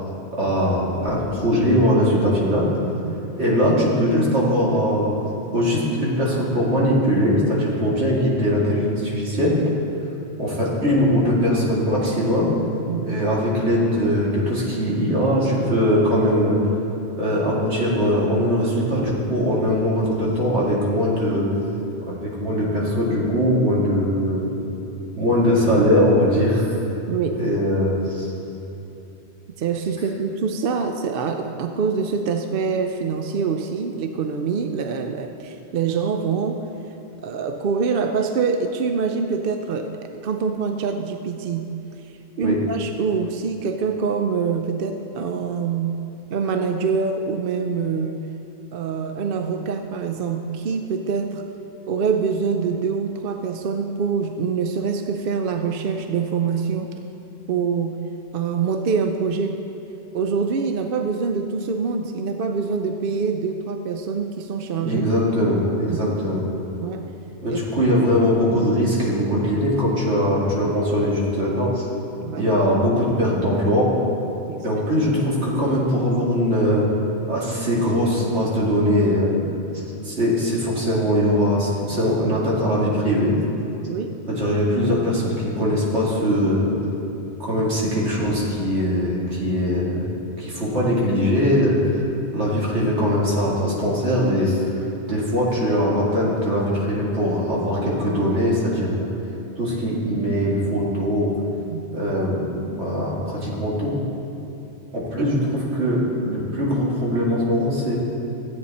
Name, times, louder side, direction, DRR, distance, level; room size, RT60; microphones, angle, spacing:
voice 1, 0.3-2.7 3.4-5.1 5.5-9.6 10.4-12.5 13.0-16.6 17.2-21.5 22.1-24.6 25.2-26.6 27.4-28.3 42.4-42.6 64.8-66.4 67.4-71.9 72.4-73.9 74.6-76.8 77.3-79.5 80.0-83.3 84.3-86.8 87.4-90.1 90.4-92.0 92.3-94.6 95.1-99.1 99.6-101.3 101.9-103.9 104.9-105.4 105.7-107.9, equal, 80° right, -6 dB, 2.5 m, -21 dB
voice 2, 12.9-13.2 27.1-27.4 29.6-36.6 37.2-39.9 40.2-41.7 42.0-46.0 46.3-48.3 48.7-51.4 51.9-57.0 57.5-58.0 58.3-59.5 60.1-65.0 65.9-66.2 66.8-67.1 67.5-67.6 72.2-72.4 74.5-74.6 83.9-84.2 101.7-101.8 105.2-105.3, right 5 dB, 60° right, 6 dB, 0.7 m, -25 dB
14.0 x 8.7 x 4.2 m, 2.9 s
omnidirectional pair, 1.1 m